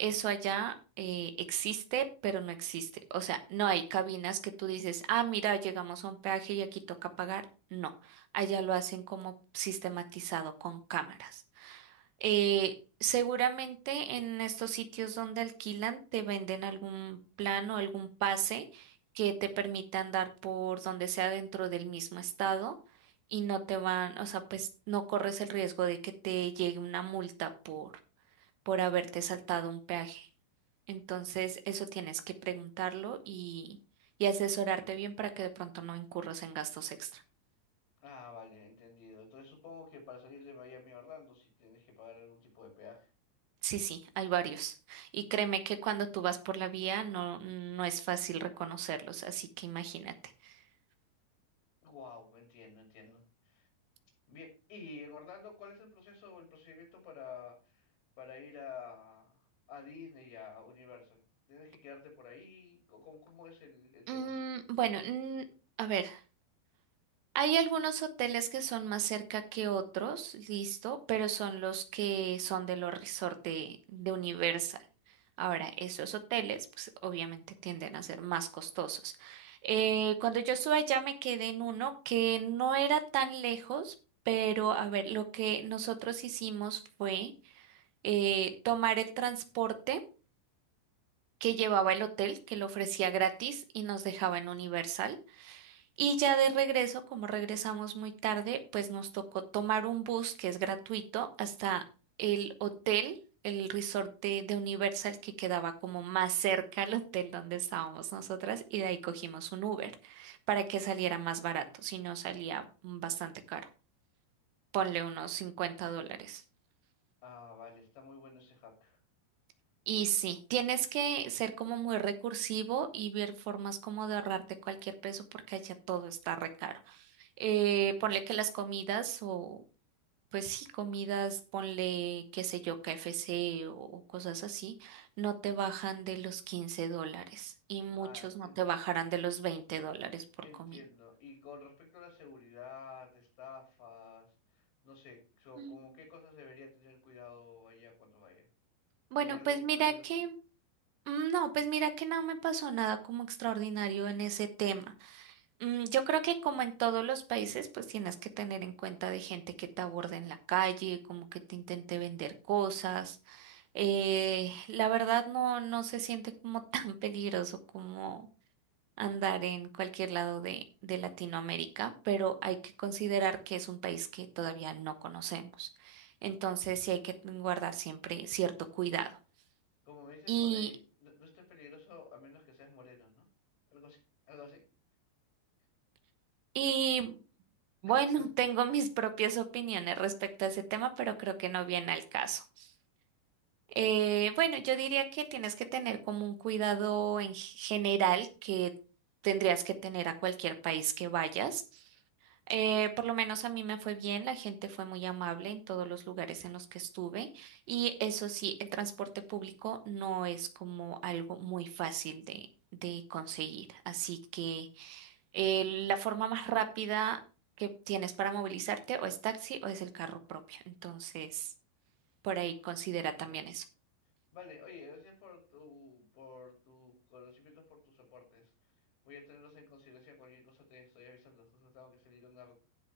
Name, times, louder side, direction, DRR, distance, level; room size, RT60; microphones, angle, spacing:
voice 1, 0.0-7.4 7.7-12.7 13.0-22.7 23.3-27.9 28.7-30.3 30.9-33.8 34.2-37.2 43.6-50.1 50.4-50.6 64.1-65.4 65.8-66.2 67.4-74.8 75.4-84.0 84.3-87.8 88.0-90.0 91.4-101.8 102.2-103.2 103.4-113.6 114.7-116.4 119.9-129.6 130.3-140.3 140.6-140.8 145.6-145.9 149.1-150.4 151.1-155.3 155.6-168.3 169.0-179.2 180.3-180.7 186.6-187.2 187.8-192.7 193.8-198.7 199.2-201.8 202.5-212.5 212.8-217.2 217.6-221.5 222.2-223.6, right 10 dB, 80° right, 9 dB, 3.2 m, -34 dB
voice 2, 38.0-43.1 51.8-53.7 54.3-57.8 58.2-59.4 59.7-61.2 61.5-64.3 117.2-119.0 138.0-138.6 140.4-144.3 144.5-148.5 149.2-150.2 179.9-183.3 183.7-184.0 184.3-184.6 187.9-188.0 223.2-223.4 224.3-228.5 229.0-232.6, left 5 dB, 80° left, 2 dB, 4.8 m, -51 dB
15.5 x 5.9 x 3.2 m, 0.33 s
omnidirectional pair, 5.1 m